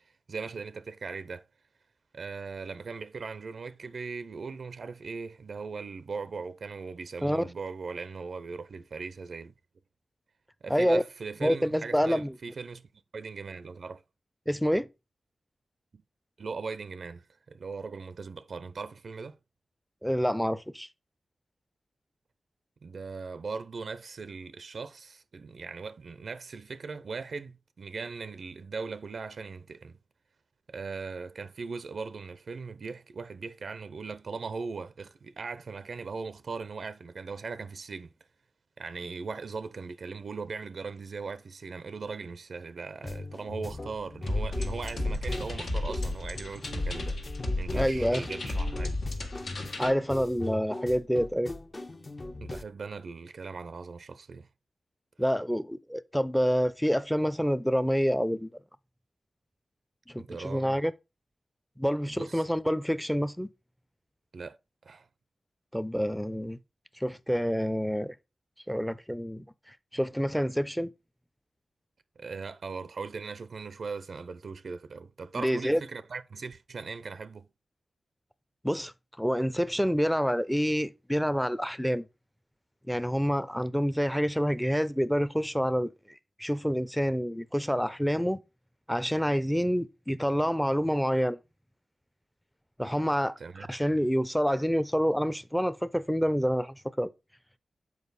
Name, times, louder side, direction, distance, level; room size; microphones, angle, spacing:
voice 1, 0.3-1.4 2.1-9.5 10.6-12.8 13.1-14.0 15.9-16.0 16.4-19.4 22.8-30.0 30.7-38.1 38.8-47.2 47.6-49.0 52.4-54.5 60.2-60.8 62.0-62.4 64.3-64.6 64.8-65.1 72.2-77.5 93.4-93.7, right 4 dB, 75° right, 0.5 m, -39 dB
voice 2, 10.7-11.0 11.4-12.3 14.5-14.9 20.0-20.9 47.7-48.2 49.8-51.5 55.2-58.5 60.1-60.9 61.8-63.5 65.7-66.6 67.0-68.1 68.7-69.4 69.9-70.9 75.4-75.8 78.6-82.1 82.9-85.9 86.4-88.4 88.9-91.4 92.8-93.3 93.7-97.1, equal, 5° left, 0.5 m, -27 dB
sound 1, 43.0-52.6, left 2 dB, 40° left, 0.7 m, -40 dB
sound 2, 44.3-49.9, left 2 dB, 85° left, 1.7 m, -33 dB
7.2 x 4.7 x 4.0 m
cardioid pair, 65°, 0 cm